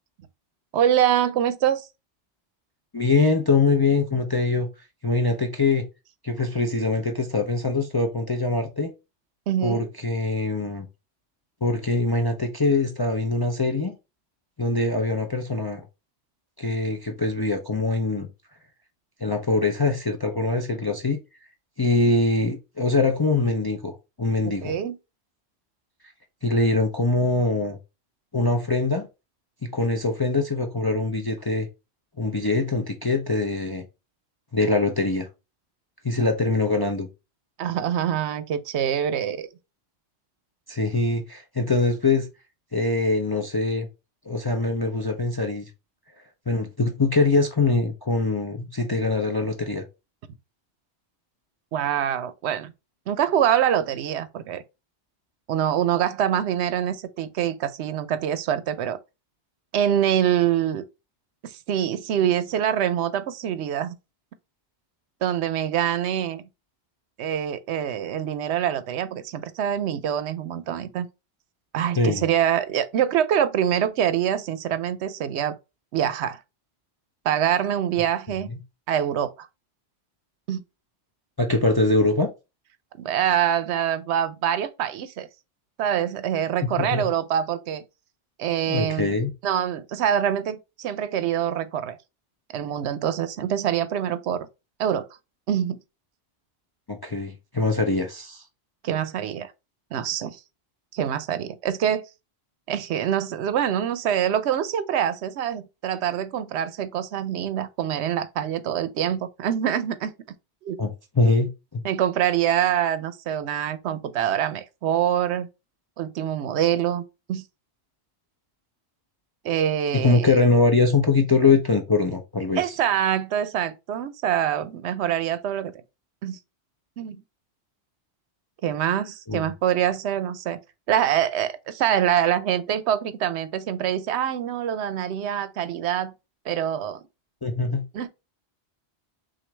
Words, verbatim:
Hola, ¿cómo estás? Bien, todo muy bien, ¿cómo te ha ido? Imagínate que, que pues precisamente te estaba pensando, estuve a punto de llamarte Ujú. porque, mm, porque imagínate que estaba viendo una serie donde había una persona que, que pues vivía como en, en la pobreza, de cierta forma decirlo así, y o sea, era como un mendigo, un mendigo, Ok. y le dieron como una ofrenda y con esa ofrenda se fue a comprar un billete, un billete, un tiquete de, de la lotería. Y se la terminó ganando. Ajá, qué chévere. Sí, entonces pues, eh, no sé, o sea, me, me puse a pensar y, bueno, ¿tú, tú qué harías con, eh, con si te ganara la lotería? Wow. Bueno, nunca he jugado a la lotería porque uno, uno gasta más dinero en ese ticket y casi nunca tiene suerte, pero en el, si, si hubiese la remota posibilidad donde me gane eh, eh, el dinero de la lotería, porque siempre está en millones, un montón y tal. Ay, ¿qué Sí, sería? Yo yo creo que lo primero que haría, sinceramente, sería viajar, pagarme un viaje ok. a Europa. ¿A qué partes de Europa? A, a- a varios países, ¿sabes? Eh, recorrer Europa, porque Ok, eh, no, o sea, realmente siempre he querido recorrer el mundo, entonces empezaría primero por Europa. ok, ¿qué más harías? ¿Qué más haría? No sé, ¿qué más haría? Es que, es que, no sé, bueno, no sé, lo que uno siempre hace, ¿sabes? Tratar de comprarse cosas lindas, comer en la calle todo el tiempo. Ok, Me compraría, no sé, una computadora mejor, último modelo. y como que Eh, renovarías un poquito lo de tu entorno, tal vez. exacto, exacto. O sea, mejoraría todo lo que tengo. ¿Qué más? ¿Qué más Mm. podría hacer? No sé. La, eh, eh, ¿sabes? La, la gente hipócritamente siempre dice, ay, no, lo donaría a caridad, pero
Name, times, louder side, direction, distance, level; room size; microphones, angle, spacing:
voice 1, 0.7-1.8 9.5-9.9 24.6-25.0 37.6-39.5 51.7-52.7 53.1-54.6 55.5-59.0 59.7-60.8 61.4-63.9 65.2-66.4 67.2-71.1 71.7-75.5 75.9-76.4 77.2-78.5 78.9-79.3 80.5-80.6 83.0-85.3 85.8-87.8 88.4-92.0 92.5-94.5 94.8-95.1 95.5-95.8 98.8-99.5 99.9-100.4 100.9-102.0 102.7-110.1 110.6-110.9 111.8-115.5 116.0-117.0 117.3-117.4 119.4-120.3 122.6-125.7 126.2-126.4 127.0-127.2 128.6-130.6 130.9-136.1 136.5-137.0 137.9-138.1, right 10 dB, 80° right, 0.8 m, -25 dB
voice 2, 2.9-4.7 5.0-5.8 6.2-8.9 9.6-10.9 11.6-14.0 14.6-15.8 16.6-18.3 19.2-21.2 21.8-23.9 24.2-24.7 26.4-27.8 28.3-29.1 29.6-31.7 32.2-33.8 34.5-35.3 36.0-37.1 40.7-42.3 42.7-43.9 44.3-45.7 46.5-49.8 72.0-72.3 78.5-78.6 81.4-82.3 86.8-87.1 88.6-89.3 96.9-98.4 110.8-111.8 119.9-122.8 129.3-129.4 137.4-137.8, left 3 dB, 35° left, 0.4 m, -23 dB
6.0 x 2.5 x 3.2 m
omnidirectional pair, 1.1 m